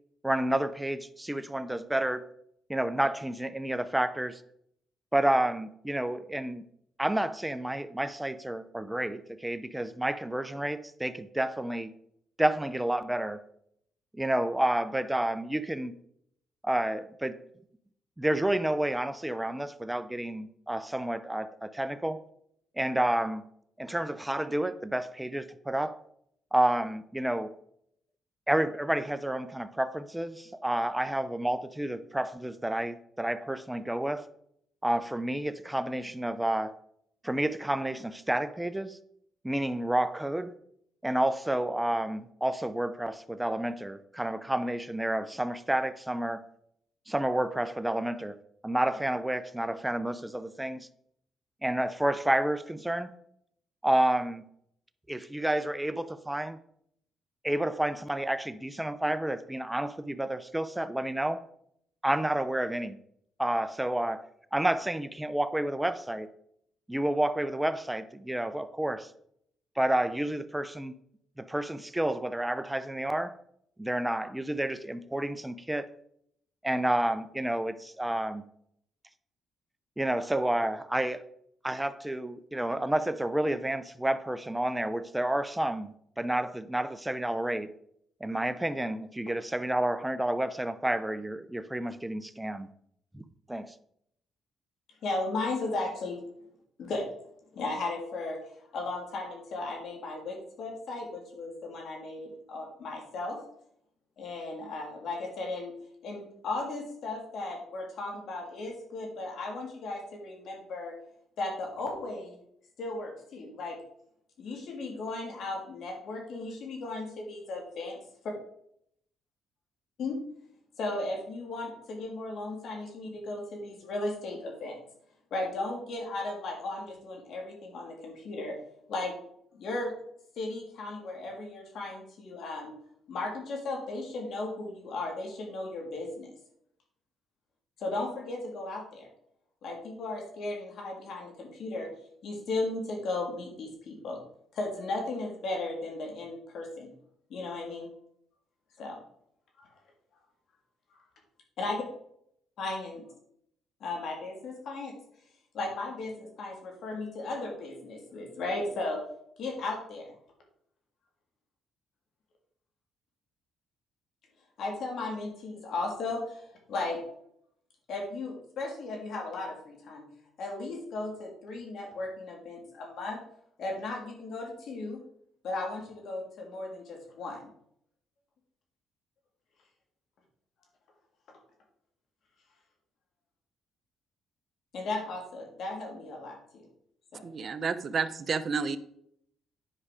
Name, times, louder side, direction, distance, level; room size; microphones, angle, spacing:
voice 1, 0.2-2.3 2.7-4.4 5.1-6.7 7.0-11.9 12.4-13.4 14.1-16.0 16.6-17.4 18.2-22.2 22.8-23.5 23.8-26.0 26.5-27.5 28.5-34.3 34.8-36.7 37.2-39.0 39.4-40.5 41.0-46.5 47.1-50.9 51.6-53.1 53.8-54.4 55.1-56.6 57.4-61.4 62.0-63.0 63.4-64.2 64.5-66.3 66.9-69.1 69.8-71.0 71.4-73.4 73.8-75.9 76.6-78.4 80.0-81.2 81.6-87.7 88.2-92.7 93.1-93.2 93.5-93.7, right 1 dB, 10° right, 0.7 m, -30 dB
voice 2, 95.0-96.2 96.8-97.0 97.5-98.4 98.7-103.4 104.2-105.7 106.0-110.9 111.4-112.4 112.8-113.8 114.4-118.0 120.0-120.2 120.8-124.8 125.3-128.5 128.9-129.1 129.5-129.9 130.4-132.7 133.1-136.3 137.8-139.1 139.6-141.9 142.2-144.2 144.5-146.9 147.3-147.9 148.8-149.0 149.6-149.7 151.6-151.8 152.6-153.0 153.8-154.9 155.5-159.0 159.4-160.1 164.6-167.0 167.9-170.0 170.4-173.2 173.6-175.0 175.4-177.5 184.7-186.6 187.1-187.2, left 2 dB, 70° left, 3.0 m, -36 dB
voice 3, 187.2-188.8, right 5 dB, 50° right, 0.7 m, -30 dB
10.0 x 5.0 x 4.9 m
cardioid pair, 90°, 0 cm